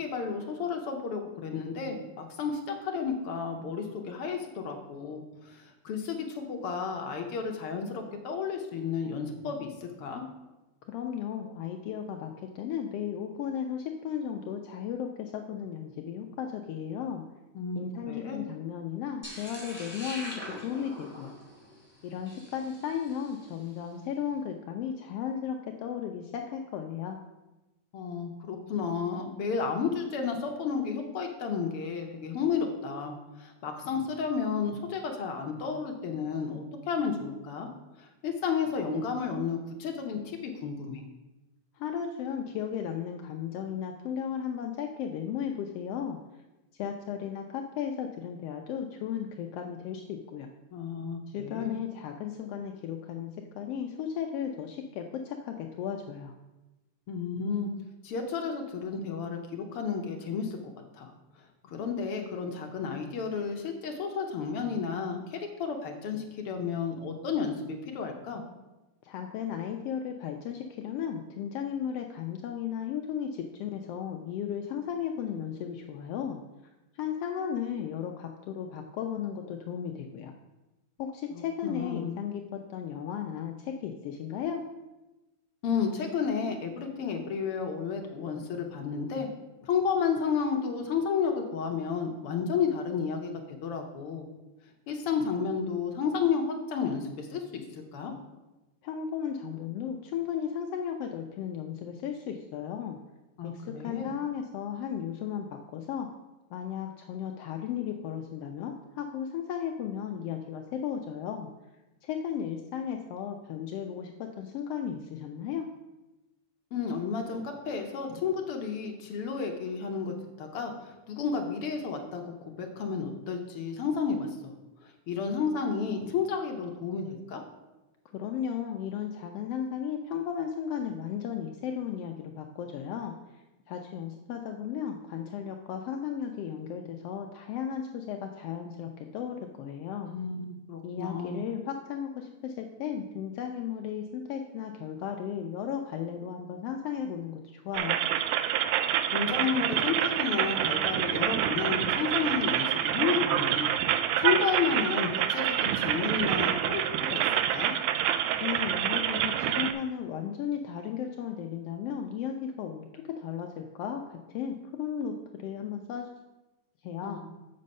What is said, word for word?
말로 소설을 써보려고 그랬는데 막상 시작하려니까 머릿속이 하얘지더라고. 글쓰기 초보가 아이디어를 자연스럽게 떠올릴 수 있는 연습법이 있을까? 그럼요. 아이디어가 막힐 때는 매일 오 분에서 십 분 정도 자유롭게 써보는 연습이 효과적이에요. 음, 인상 깊은 그래. 장면이나 대화를 메모하는 것도 도움이 되고요. 이런 습관이 쌓이면 점점 새로운 글감이 자연스럽게 떠오르기 시작할 거예요. 어, 그렇구나. 매일 아무 주제나 써보는 게 효과 있다는 게 되게 흥미롭다. 막상 쓰려면 소재가 잘 안 떠오를 때는 어떻게 하면 좋을까? 일상에서 영감을 얻는 구체적인 팁이 궁금해. 하루 중 기억에 남는 감정이나 풍경을 한번 짧게 메모해 보세요. 지하철이나 카페에서 들은 대화도 좋은 글감이 될 수 있고요. 아, 그래. 주변의 작은 순간을 기록하는 습관이 소재를 더 쉽게 포착하게 도와줘요. 음, 지하철에서 들은 대화를 기록하는 게 재밌을 것 같아. 그런데 그런 작은 아이디어를 실제 소설 장면이나 캐릭터로 발전시키려면 어떤 연습이 필요할까? 작은 아이디어를 발전시키려면 등장인물의 감정이나 행동에 집중해서 이유를 상상해보는 연습이 좋아요. 한 상황을 여러 각도로 바꿔보는 것도 도움이 되고요. 혹시 최근에 그렇구나. 인상 깊었던 영화나 책이 있으신가요? 음, 최근에 에브리띵 에브리웨어 올 at once를 봤는데 평범한 상황도 상상력을 더하면 완전히 다른 이야기가 되더라고. 일상 장면도 상상력 확장 연습에 쓸 수 있을까? 평범한 장면도 충분히 상상력을 넓히는 연습에 쓸 수 있어요. 아, 익숙한 그래? 상황에서 한 요소만 바꿔서 만약 전혀 다른 일이 벌어진다면 하고 상상해보면 이야기가 새로워져요. 최근 일상에서 변주해보고 싶었던 순간이 있으셨나요? 음, 얼마 전 카페에서 친구들이 진로 얘기하는 걸 듣다가 누군가 미래에서 왔다고 고백하면 어떨지 상상해 봤어. 이런 상상이 창작에도 도움이 될까? 그럼요. 이런 작은 상상이 평범한 순간을 완전히 새로운 이야기로 바꿔줘요. 자주 연습하다 보면 관찰력과 상상력이 연결돼서 다양한 소재가 자연스럽게 떠오를 거예요. 음, 그렇구나. 이야기를 확장하고 싶으실 땐 등장인물의 선택이나 결과를 여러 갈래로 한번 상상해 보는 것도 좋아요. 등장인물의 선택이나 결과를 여러 방향으로 상상하는 연습이 흥미롭네. 참고할 만한 구체적인 질문이나 프롬프트가 있을까? 네, 만약에 지금과는 완전히 다른 결정을 내린다면 이야기가 어떻게 달라질까? 같은 프롬로프를 한번 써주세요.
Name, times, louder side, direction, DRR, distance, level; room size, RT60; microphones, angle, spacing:
voice 1, 0.0-10.2 17.5-18.4 27.9-37.7 38.0-41.0 50.7-51.8 57.1-57.7 58.0-60.6 60.9-61.1 61.6-68.4 81.6-82.1 85.6-89.3 89.6-93.3 93.6-94.3 94.9-96.4 96.7-98.1 103.4-104.1 116.7-122.3 122.6-124.5 124.8-127.4 140.0-141.4 149.1-153.7 154.2-156.8 157.1-157.7 167.0-167.2, left 6 dB, 65° left, 3 dB, 1.4 m, -32 dB
voice 2, 10.9-17.2 17.7-21.4 22.0-27.2 41.7-46.2 46.7-50.5 51.3-56.3 69.0-76.4 76.9-80.4 81.0-84.7 98.8-103.0 103.4-106.1 106.5-111.5 112.0-115.7 128.1-140.1 140.8-148.1 158.4-165.1 165.4-166.1 166.8-167.2, left 8 dB, 85° left, 3 dB, 1.3 m, -35 dB
sound 1, 19.2-23.5, equal, 5° right, 2.6 m, -43 dB
sound 2, 147.7-159.7, right 11 dB, 90° right, 2.0 m, -27 dB
7.7 x 6.4 x 5.3 m, 1.1 s
omnidirectional pair, 3.4 m